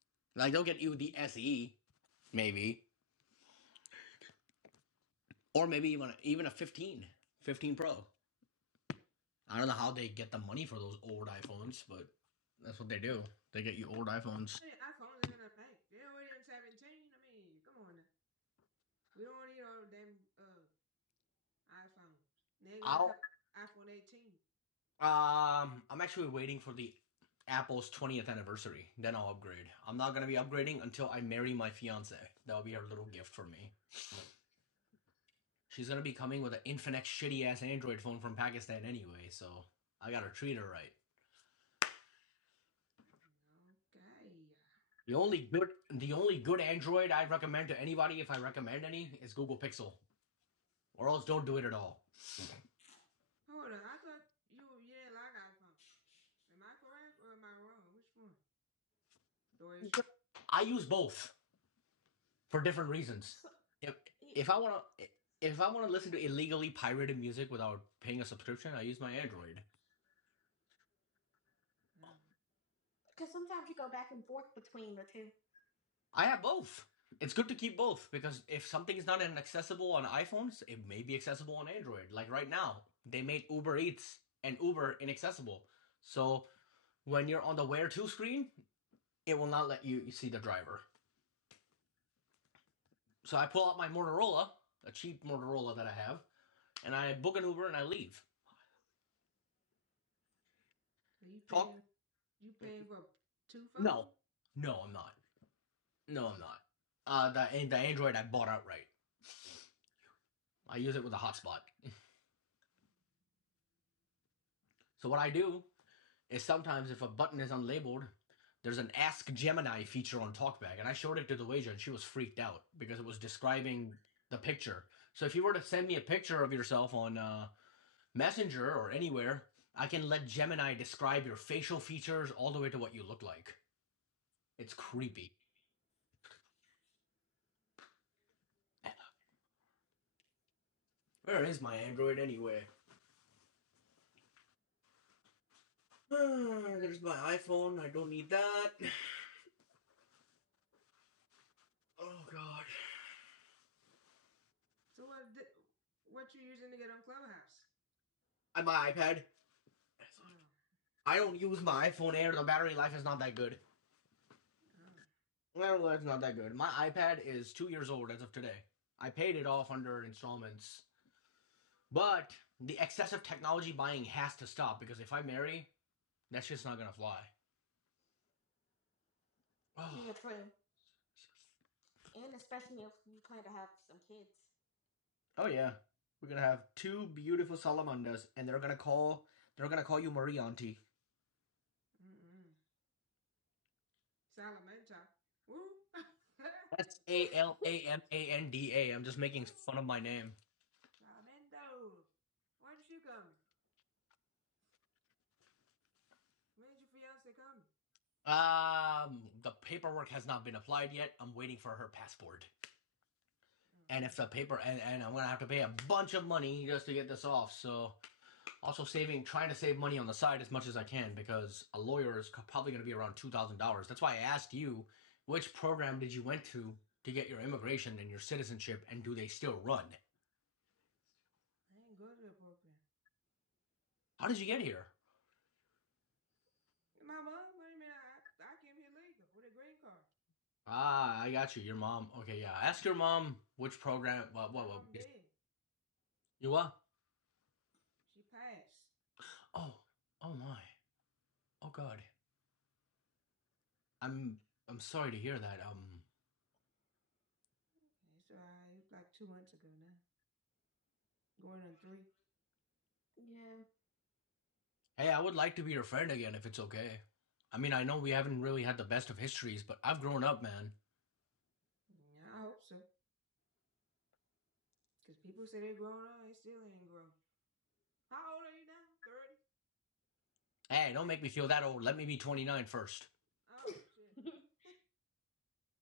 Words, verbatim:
Like, they'll get you the S E, maybe. Or maybe even, even a fifteen. fifteen Pro. I don't know how they get the money for those old iPhones, but that's what they do. They get you old iPhones. Hey, iPhones in the bank. They already in seventeen. I mean, come on now. We don't need all them uh, iPhones. They ain't got iPhone eighteen. Um, I'm actually waiting for the Apple's twentieth anniversary. Then I'll upgrade. I'm not going to be upgrading until I marry my fiance. That'll be her little gift for me. She's going to be coming with an Infinix shitty-ass Android phone from Pakistan anyway, so I got to treat her right. Okay. The only good the only good Android I recommend to anybody, if I recommend any, is Google Pixel. Or else don't do it at all. Hold on, I thought you, you didn't like iPhone. Am I correct or am I wrong? Which one? I use both. For different reasons. If, if I want to... If I want to listen to illegally pirated music without paying a subscription, I use my Android. Because sometimes you go back and forth between the two. I have both. It's good to keep both, because if something is not accessible on iPhones, it may be accessible on Android. Like right now, they made Uber Eats and Uber inaccessible. So when you're on the Where To screen, it will not let you see the driver. So I pull out my Motorola, a cheap Motorola that I have, and I book an Uber and I leave. You paying, you paying for two phones? No. No, I'm not. No, I'm not. Uh, the, the Android I bought outright. I use it with a hotspot. So what I do is sometimes if a button is unlabeled, there's an Ask Gemini feature on TalkBack, and I showed it to Dweja and she was freaked out because it was describing the picture. So if you were to send me a picture of yourself on uh, Messenger or anywhere, I can let Gemini describe your facial features all the way to what you look like. It's creepy. Where is my Android anyway? Uh, there's my iPhone. I don't need that. Oh, God. So what, what you using to get on Clubhouse? On my iPad. Oh. I don't use my iPhone Air. The battery life is not that good. Oh. Battery life is not that good. My iPad is two years old as of today. I paid it off under installments. But the excessive technology buying has to stop, because if I marry, that's just not gonna fly. Oh. Yeah, true. And especially if you plan to have some kids. Oh yeah, we're gonna have two beautiful salamanders, and they're gonna call they're gonna call you Marie Auntie. Mm-mm. Salamandra. Woo. That's A L A M A N D A. I'm just making fun of my name. Salamando. Why did you come? When did your fiance come? Um, the paperwork has not been applied yet. I'm waiting for her passport. And if the paper, and, and I'm going to have to pay a bunch of money just to get this off. So also saving, trying to save money on the side as much as I can, because a lawyer is probably going to be around two thousand dollars. That's why I asked you, which program did you went to to get your immigration and your citizenship, and do they still run? I didn't go to the program. How did you get here? My mom, what do you mean? I, I came here legal with a green card. Ah, I got you. Your mom. Okay, yeah. Ask your mom which program. What? What? what did. You what? She passed. Oh. Oh my. Oh God. I'm. I'm sorry to hear that. Um. It's alright. It's like two months ago now. Going on three. Yeah. Hey, I would like to be your friend again if it's okay. I mean, I know we haven't really had the best of histories, but I've grown up, man. Yeah, I hope so. Because people say they're grown up, they still ain't grown. How old are you now? thirty? Hey, don't make me feel that old. Let me be twenty-nine first. Oh, shit.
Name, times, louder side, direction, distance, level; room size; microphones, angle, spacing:
voice 1, 0.4-1.7 2.3-2.8 3.9-4.3 5.5-7.1 7.4-8.0 9.5-12.1 12.6-13.3 13.5-14.6 22.8-23.2 25.0-26.9 27.5-34.3 35.7-39.6 40.0-40.9 41.8-42.0 45.1-49.9 51.0-52.6 59.8-60.0 60.3-61.3 62.5-63.4 63.8-64.0 64.3-65.1 65.4-69.6 72.0-72.1 76.1-76.8 77.2-84.2 84.4-85.6 86.1-86.5 87.1-88.5 89.3-90.8 93.2-94.5 94.8-96.2 96.8-98.2 101.5-101.7 102.6-102.7 103.8-104.0 104.6-105.1 106.1-106.6 107.1-108.8 109.2-109.7 110.7-112.0 115.0-115.6 116.3-118.1 118.6-124.0 124.3-124.8 125.2-127.5 128.1-129.4 129.7-133.6 134.6-135.3 136.2-136.4 137.8-137.9 138.8-139.1 141.3-142.7 146.1-149.4 152.0-153.4 158.5-159.2 160.0-160.1 161.1-163.6 165.5-168.6 169.0-170.8 171.9-175.6 176.3-177.3 179.8-180.0 185.4-185.8 186.2-189.2 189.6-190.8 197.1-200.3 208.2-212.4 213.9-217.9 218.3-224.8 225.3-226.8 227.0-230.0 234.2-234.9 240.7-244.9 246.4-246.7 249.2-249.8 250.2-250.7 251.6-252.1 254.0-254.4 254.7-256.0 265.0-267.0 267.5-270.7 280.7-283.1, left 6 dB, 85° left, 0.5 m, -37 dB
voice 2, 14.6-18.1 19.1-20.7 21.7-22.2 22.6-23.1 23.5-24.4 43.0-44.8 45.2-45.4 53.5-54.2 54.5-55.8 56.5-58.4 59.6-59.9 71.9-72.2 101.2-101.8 102.4-103.1 103.5-104.1 106.3-106.4 134.9-135.1 154.9-155.6 156.0-157.6 160.2-160.5 164.7-165.0 192.0-192.6 194.3-195.1 195.5-196.1 196.4-196.7 199.3-199.7 201.0-202.0 202.6-203.3 206.6-207.7 213.7-213.9 231.7-232.8 237.0-240.0 244.5-245.3 248.1-248.9 257.8-260.0 261.4-262.1 271.9-272.8 275.0-277.1 278.1-279.4 283.5-283.7 284.0-284.1, right 1 dB, 55° right, 2.7 m, -55 dB
voice 3, 55.8-56.3 56.9-57.0 63.2-63.5 64.2-64.4 69.3-69.4 73.2-75.3 110.8-110.9 135.6-135.7 136.6-136.7 179.9-180.5 182.1-184.3 197.1-197.7 263.2-263.7 283.6-283.8 284.2-284.8, left 2 dB, 30° left, 1.5 m, -50 dB
13.5 x 9.8 x 3.2 m
head